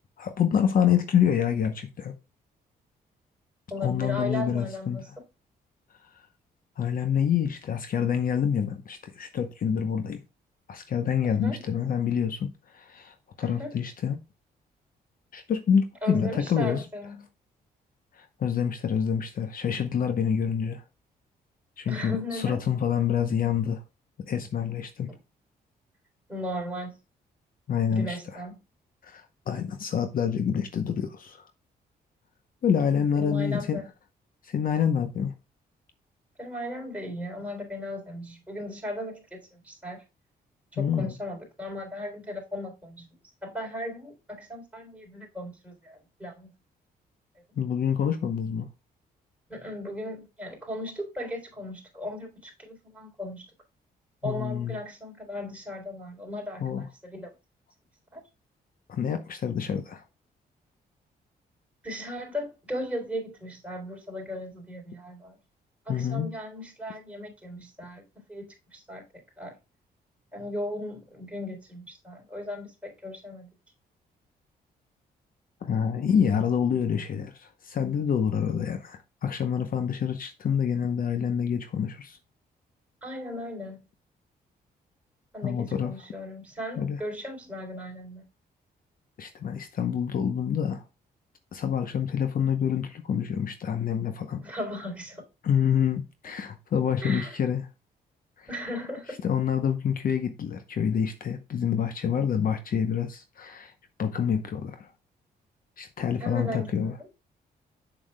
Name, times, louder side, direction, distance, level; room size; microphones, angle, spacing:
voice 1, 0.2-2.1 3.8-5.0 6.8-10.2 10.7-14.2 15.3-16.8 18.2-20.8 21.8-23.8 24.2-25.1 27.7-28.2 29.0-31.5 32.6-33.8 34.4-35.3 40.8-41.1 47.6-48.7 54.2-54.8 56.6-56.8 58.9-60.0 65.9-66.3 75.6-82.2 85.4-85.9 86.8-87.0 89.2-90.8 91.5-94.4 95.4-97.7 98.4-98.5 99.2-103.7 104.0-104.9 105.8-106.9, left 8 dB, 55° left, 0.8 m, -27 dB
voice 2, 3.7-5.1 11.2-11.6 13.4-13.8 16.0-17.2 21.9-22.6 25.1-25.2 26.3-27.0 27.9-28.6 33.1-33.9 36.4-40.0 40.7-43.1 43.4-46.5 49.5-53.5 54.2-57.4 58.1-58.2 61.8-65.4 65.9-69.0 69.4-69.5 70.3-73.5 83.0-83.8 85.3-88.3 94.4-95.3 97.0-97.4 98.5-99.2 106.2-107.1, left 1 dB, 10° right, 3.6 m, -37 dB
7.2 x 7.0 x 2.2 m
cardioid pair, 85°, 17 cm